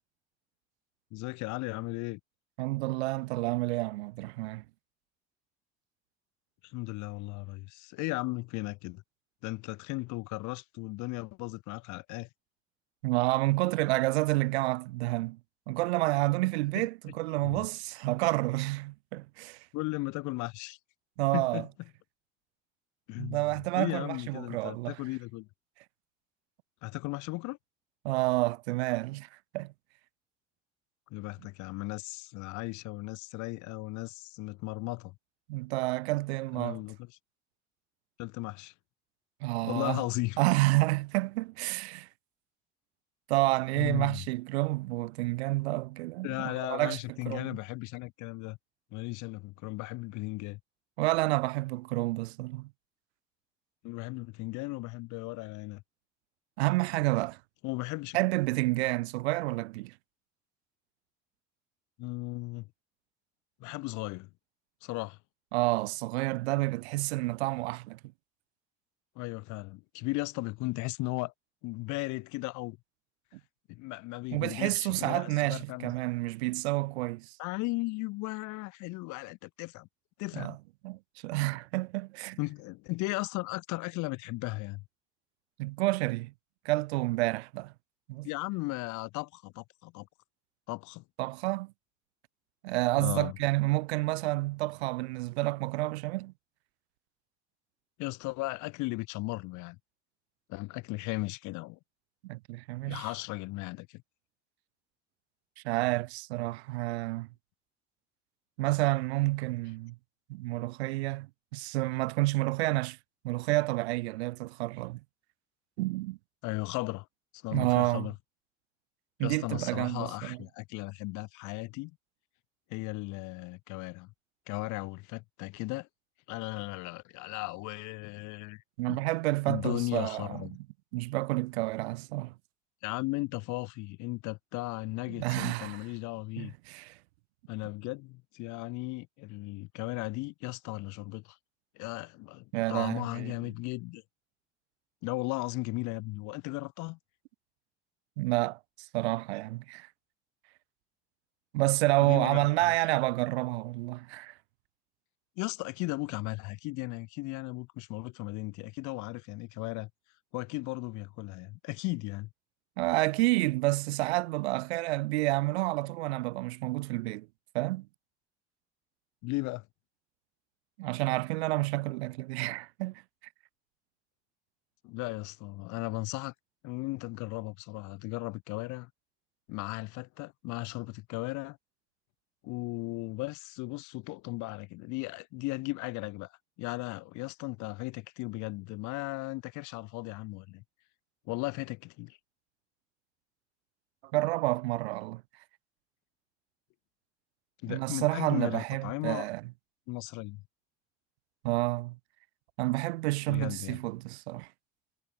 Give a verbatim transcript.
ازيك يا علي عامل ايه؟ الحمد لله. انت اللي عامل ايه يا عم عبد الرحمن؟ الحمد لله والله يا ريس. ايه يا عم فينك كده؟ ده انت تخنت وكرشت والدنيا باظت معاك على الاخر. ما من كتر الاجازات اللي الجامعه بتدهن، كل ما يقعدوني في البيت كل ما بص هكرر. كل ما تاكل محشي. اه، ده احتمال ايه يا اكل عم محشي كده بكره انت والله. بتاكل ايه ده كله؟ هتاكل محشي بكره؟ اه احتمال. يا بختك يا عم، ناس عايشة وناس رايقة وناس متمرمطة. انت اكلت ايه انا ما النهارده؟ باكلش. اكلت محشي والله اه. العظيم. طبعا ايه، محشي كرنب وبتنجان بقى وكده، لا ولا لا، مالكش محشي في بتنجان ما الكرنب؟ بحبش انا الكلام ده. ماليش انا في الكرنب، بحب البتنجان. ولا انا بحب الكرنب الصراحه. انا بحب البتنجان وبحب ورق العنب. اهم حاجه بقى، وما بحبش. تحب البتنجان صغير ولا كبير؟ مم، بحب صغير بصراحة. اه الصغير ده بتحس ان طعمه احلى كده. ايوه فعلا، كبير يا اسطى بيكون تحس ان هو بارد كده، او ما, ما وبتحسه بيجذبكش، انما ساعات الصغير ناشف فعلا. كمان، مش بيتسوى كويس. ايوه حلو، لا انت بتفهم. تفهم. آه. ش- انت انت ايه اصلا اكتر اكله بتحبها يعني؟ الكشري كلته امبارح بقى. يا عم طبخه طبخه طبخه طبخه. طبخة. آه، اه. قصدك يعني ممكن مثلا طبخة بالنسبة لك مكرونة بشاميل؟ يا اسطى بقى الاكل اللي بيتشمر له يعني، فاهم؟ اكل خامش كده أكل حامش. ويحشرج المعده كده. مش عارف الصراحة. آه، مثلا ممكن ملوخية، بس ما تكونش ملوخية ناشفة، ملوخية طبيعية اللي هي بتتخرط. ايوه خضره، اسمها ملوخيه اه، خضره. يا دي اسطى انا بتبقى جامدة الصراحه الصراحة. احلى اكله بحبها في حياتي هي الكوارع. كوارع والفتة كده. لا لا لا لا، يا لهوي. أنا بحب الفتة بس الدنيا آه، خرب. مش باكل الكوارع الصراحة. يا عم انت فافي، انت بتاع الناجتس، انت انا ماليش دعوة بيك. انا بجد يعني الكوارع دي يا اسطى ولا شربتها، يا يا طعمها لهوي. جامد جدا. ده والله العظيم جميلة يا ابني، هو انت جربتها؟ لا الصراحة يعني، بس ليه لو ما عملناها يعني جربتهاش؟ أبقى أجربها والله. يا اسطى اكيد ابوك عملها، اكيد يعني، اكيد يعني ابوك مش موجود في مدينتي، اكيد هو عارف يعني ايه كوارع. واكيد برضه بياكلها يعني، اكيد يعني. أكيد، بس ساعات ببقى خير بيعملوها على طول وأنا ببقى مش موجود في البيت، فاهم؟ ليه بقى؟ عشان عارفين إن أنا مش هاكل الأكلة دي. لا يا اسطى انا بنصحك ان انت تجربها بصراحه، تجرب الكوارع مع الفته مع شوربه الكوارع وبس. بص وتقطم بقى على كده، دي دي هتجيب اجلك بقى. يا لا يا اسطى انت فايتك كتير بجد، ما انت كرش على الفاضي يا عم ولا ايه؟ والله فايتك كتير. أجربها في مرة والله. أنا ده من الصراحة اللي اجمل بحب الاطعمه المصريه. آه أنا بحب شوربة بجد السي يعني. فود الصراحة.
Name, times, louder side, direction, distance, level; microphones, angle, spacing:
voice 1, 1.1-2.2 6.6-9.0 9.4-12.3 16.7-16.9 17.4-17.6 19.7-20.8 21.3-21.7 23.1-25.5 26.8-27.6 31.1-35.1 36.5-37.1 38.2-38.7 39.6-40.4 43.8-44.2 46.2-48.6 48.9-50.6 53.8-55.8 57.6-58.2 62.0-62.7 63.6-64.3 64.8-65.2 69.1-71.3 71.6-72.8 73.7-75.9 77.4-79.9 80.2-80.6 82.4-84.8 88.2-90.1 90.7-91.0 93.0-93.4 98.0-99.8 100.5-101.8 102.8-104.0 116.4-117.1 117.3-118.1 119.2-121.9 122.7-124.1 124.5-125.9 126.3-129.0 129.5-130.6 132.8-136.5 137.5-141.4 141.7-144.0 145.0-147.0 152.0-152.7 155.4-159.9 160.3-162.3 169.2-169.7 174.8-176.3 176.6-178.9 179.5-181.6 182.4-186.3 186.6-190.6 191.3-192.2 197.6-199.3 199.9-200.4 203.3-203.8, left 23 dB, 60° left, 1.6 m, -36 dB
voice 2, 2.6-4.6 13.0-15.4 15.7-19.6 21.2-21.6 23.2-25.0 28.0-29.3 29.5-29.7 35.5-36.8 39.4-40.0 40.4-42.1 43.3-47.0 47.3-47.6 51.0-52.7 56.6-57.4 58.1-59.9 65.5-68.0 74.3-77.3 80.3-80.6 80.8-82.4 85.6-86.3 86.6-87.7 88.1-88.3 91.2-91.7 92.6-96.3 102.2-103.1 105.6-107.3 108.6-109.9 110.3-113.0 113.2-115.0 115.8-116.2 117.5-118.1 119.2-120.4 128.8-130.5 130.9-132.3 135.2-135.8 136.4-136.9 142.5-143.3 148.2-148.6 148.9-149.9 151.5-154.3 162.8-167.3 167.5-167.9 170.8-173.0 194.1-195.2 197.7-199.4 201.4-202.0 202.6-204.5, right 21 dB, 70° right, 1.0 m, -29 dB
figure-of-eight pair, 55°, 34 cm